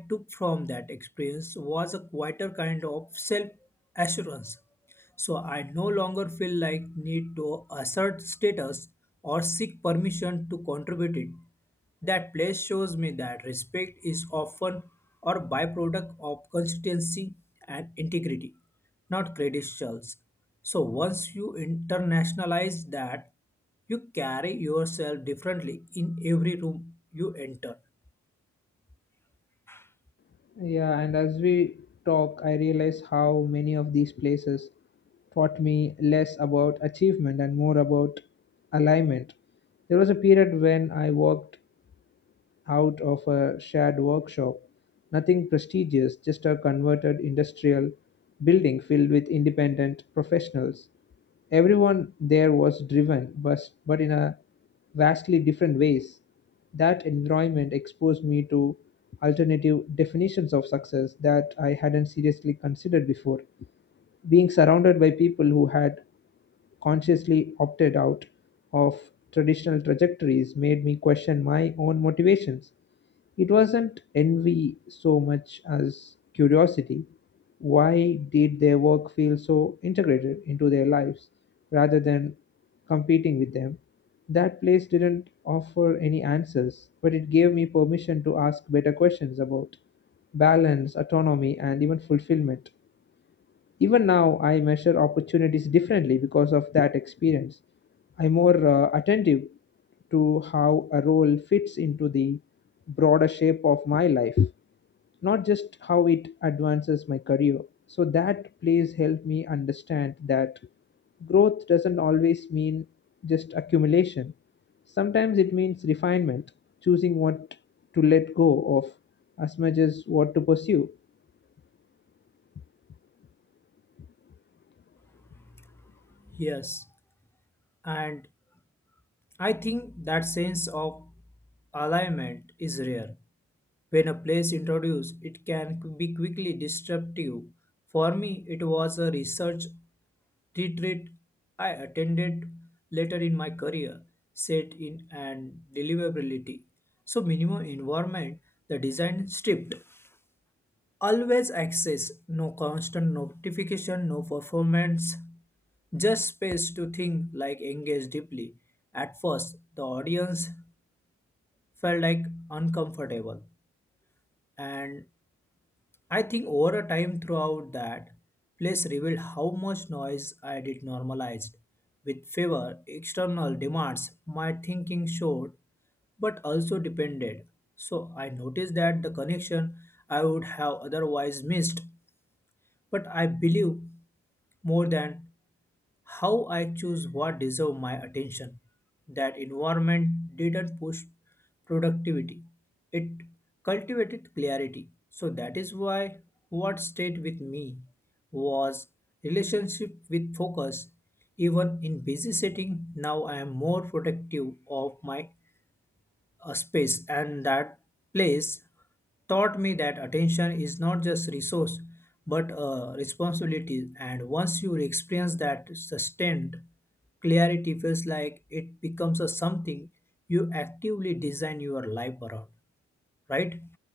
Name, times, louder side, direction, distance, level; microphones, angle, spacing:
voice 1, 0.0-3.5 3.9-4.6 5.2-8.9 9.2-11.4 12.0-14.9 15.2-17.3 17.7-18.5 19.1-20.1 20.6-23.3 23.9-27.8 29.7-29.8 126.3-126.8 127.8-128.3 129.4-131.1 131.7-133.2 133.9-137.5 137.9-139.8 140.5-141.2 141.6-144.0 144.4-146.6 147.1-148.4 148.7-150.0 151.0-155.4 155.9-158.5 158.9-160.6 161.8-163.4 164.6-165.0 166.1-168.1 168.6-171.5 172.0-175.5 176.2-177.4 177.8-182.0 182.9-184.0 184.6-185.3 186.1-188.6 189.1-191.1 191.7-192.5 192.9-193.3 193.6-196.2 196.5-197.9 198.3-198.8 199.2-200.9 201.4-205.3 206.4-207.8 208.1-208.6 209.3-212.0 212.3-216.7 217.2-219.9 220.3-222.5 223.3-223.8, left 1 dB, 10° left, 3.2 m, -29 dB
voice 2, 30.6-31.8 32.1-34.7 35.4-38.2 38.7-39.3 39.9-41.5 42.7-44.6 45.1-47.9 48.4-50.9 51.5-54.4 54.9-56.2 56.7-58.8 59.2-63.4 64.2-66.0 66.8-68.3 68.7-72.7 73.4-77.1 77.6-81.3 81.7-82.3 82.9-83.8 84.3-89.7 90.3-92.6 93.8-97.6 98.2-99.5 100.1-102.4 102.9-104.5 105.2-107.7 108.0-110.6 111.2-112.8 113.2-114.3 115.0-116.4 116.8-117.5 117.9-118.9 119.4-120.9, left 7 dB, 35° left, 1.0 m, -23 dB
cardioid pair, 90°, 30 cm